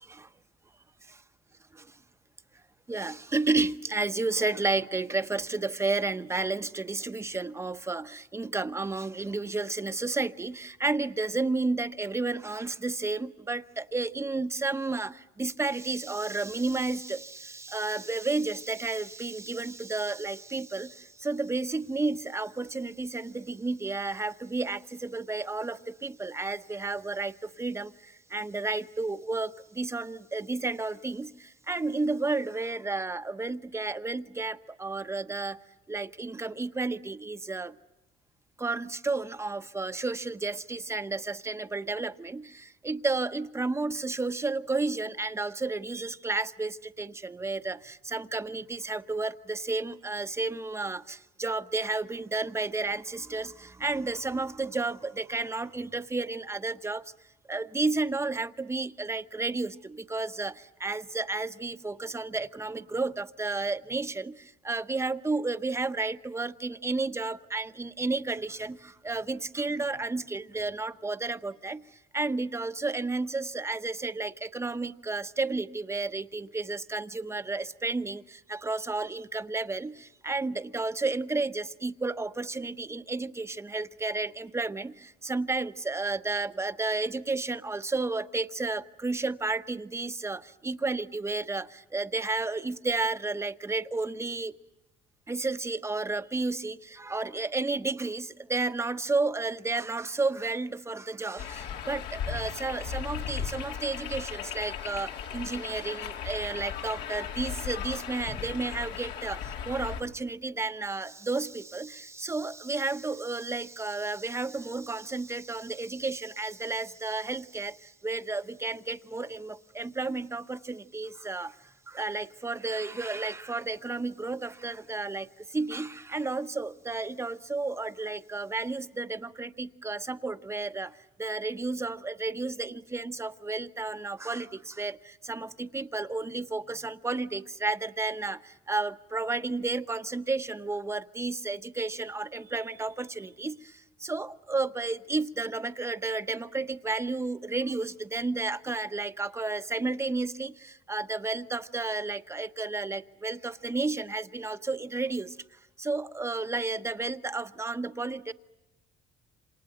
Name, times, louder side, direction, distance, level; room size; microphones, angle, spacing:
voice 1, 2.9-35.6 35.9-37.7 38.6-57.1 57.5-94.5 95.3-158.3, right 3 dB, 15° right, 1.0 m, -32 dB
sound 1, 101.4-110.0, left 8 dB, 80° left, 3.0 m, -37 dB
28.0 x 26.5 x 7.9 m
cardioid pair, 110°, 17 cm